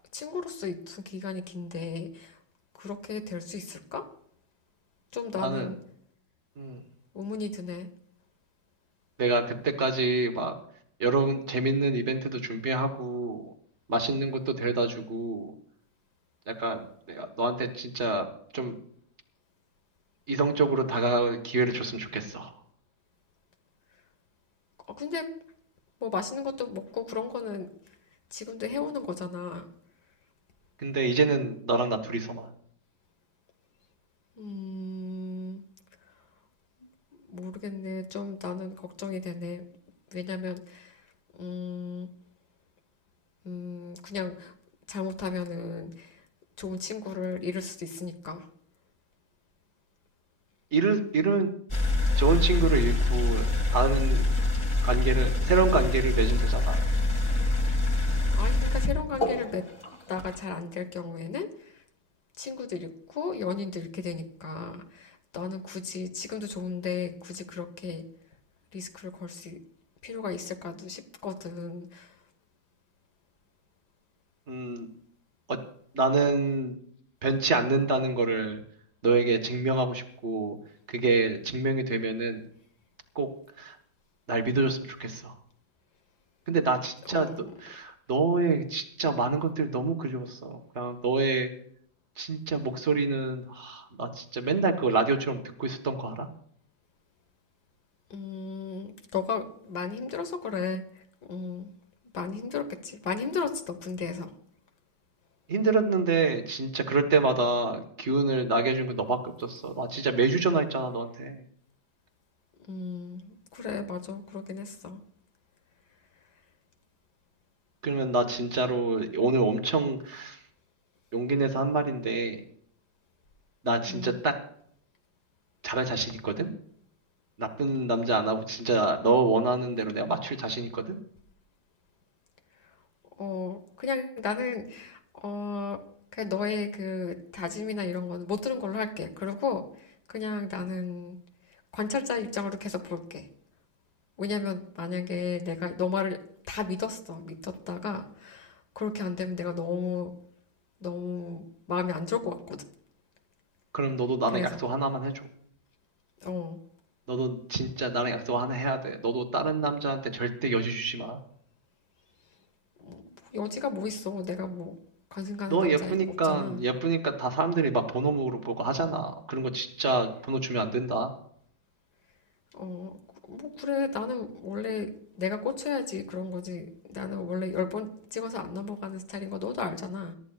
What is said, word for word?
친구로서 있던 기간이 긴데 그렇게 될 수 있을까? 좀 나는 나는 음, 의문이 드네. 내가 그때까지 막 여러 재밌는 이벤트도 준비하고 맛있는 것도 데려다 주고 약간 내가 너한테 진짜 좀 이성적으로 다가갈 기회를 줬으면 좋겠어. 어, 근데 뭐 맛있는 것도 먹고 그런 거는 지금도 해오는 거잖아. 근데 이제는 너랑 나 둘이서만. 음, 모르겠네. 좀 나는 걱정이 되네. 왜냐면, 음, 음, 그냥 잘못하면은 좋은 친구를 잃을 수도 있으니까. 이런, 이런 좋은 친구를 잃고 다른 관계를, 새로운 관계를 맺으면 되잖아. 아니, 그러니까 새로운 관계를 맺다가 잘 안 될 경우에는 친구들 잃고 연인도 잃게 되니까 나는 굳이 지금도 좋은데 굳이 그렇게 리스크를 걸 수 필요가 있을까도 싶거든. 음, 어, 나는 변치 않는다는 거를 너에게 증명하고 싶고, 그게 증명이 되면은 꼭 날 믿어줬으면 좋겠어. 근데 나 진짜 너, 너의 진짜 많은 것들이 너무 그리웠어. 그냥 너의 진짜 목소리는, 아, 나 진짜 맨날 그 라디오처럼 듣고 있었던 거 알아? 음, 너가 많이 힘들어서 그래. 음, 많이 힘들었겠지. 많이 힘들었지, 너 군대에서. 힘들었는데 진짜 그럴 때마다 기운을 나게 해준 건 너밖에 없었어. 나 진짜 매주 전화했잖아, 너한테. 음, 그래, 맞아. 그러긴 했어. 그러면 나 진짜로 오늘 엄청 용기 내서 한 말인데, 나 진짜 딱 잘할 자신 있거든? 나쁜 남자 안 하고 진짜 너 원하는 대로 내가 맞출 자신 있거든? 어, 그냥 나는, 어, 그냥 너의 그 다짐이나 이런 거는 못 들은 걸로 할게. 그리고 그냥 나는 관찰자 입장으로 계속 볼게. 왜냐면 만약에 내가 너 말을 다 믿었어. 믿었다가 그렇게 안 되면 내가 너무, 너무 마음이 안 좋을 것 같거든. 그럼 너도 나랑 그래서, 약속 하나만 해줘. 어, 너도 진짜 나랑 약속 하나 해야 돼. 너도 다른 남자한테 절대 여지 주지 마. 여지가 뭐 있어. 내가 뭐 관심 가는 너 남자 예쁘니까, 없잖아. 예쁘니까 다 사람들이 막 번호목으로 보고 하잖아. 그런 거 진짜 번호 주면 안 된다. 어, 뭐 그래. 나는 원래 내가 꽂혀야지 그런 거지. 나는 원래 열 번 찍어서 안 넘어가는 스타일인 거 너도 알잖아.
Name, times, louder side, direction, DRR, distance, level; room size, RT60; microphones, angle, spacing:
voice 1, 0.1-2.4 2.8-4.0 5.1-5.8 7.1-7.9 25.0-25.2 26.0-27.7 28.3-29.7 34.4-35.6 37.3-39.6 40.1-41.0 41.4-42.1 43.4-44.5 44.9-46.2 46.6-48.5 58.3-59.6 60.1-61.5 62.4-68.0 68.7-69.6 70.0-72.1 87.1-87.5 98.1-100.8 101.2-101.7 102.1-104.3 112.7-115.0 123.9-124.2 133.2-135.8 136.1-141.2 141.7-143.3 144.2-146.2 146.5-150.1 150.8-152.7 154.3-154.6 156.2-156.6 162.8-164.8 165.1-165.9 166.2-166.6 172.5-173.0 173.3-174.9 175.2-180.1, left 5 dB, 60° left, 8 dB, 1.7 m, -34 dB
voice 2, 5.4-5.7 6.6-6.8 9.2-10.5 11.0-13.5 13.9-15.5 16.6-18.3 18.5-18.8 20.3-22.5 30.8-32.5 50.7-51.5 52.2-54.3 54.8-56.8 74.5-74.9 75.5-75.6 75.9-76.7 77.2-78.6 79.0-80.6 80.9-82.4 83.1-83.3 83.6-83.8 84.3-85.3 86.5-87.3 87.6-91.5 92.2-96.3 105.5-111.4 117.8-120.4 121.1-122.4 123.6-124.4 125.6-126.5 127.4-131.0 153.7-155.1 157.1-161.2 165.5-171.1, right 3 dB, 40° right, 6 dB, 1.4 m, -27 dB
sound 1, 51.7-60.4, left 2 dB, 15° left, 1.8 m, -25 dB
27.0 x 13.5 x 2.3 m, 0.63 s
omnidirectional pair, 2.2 m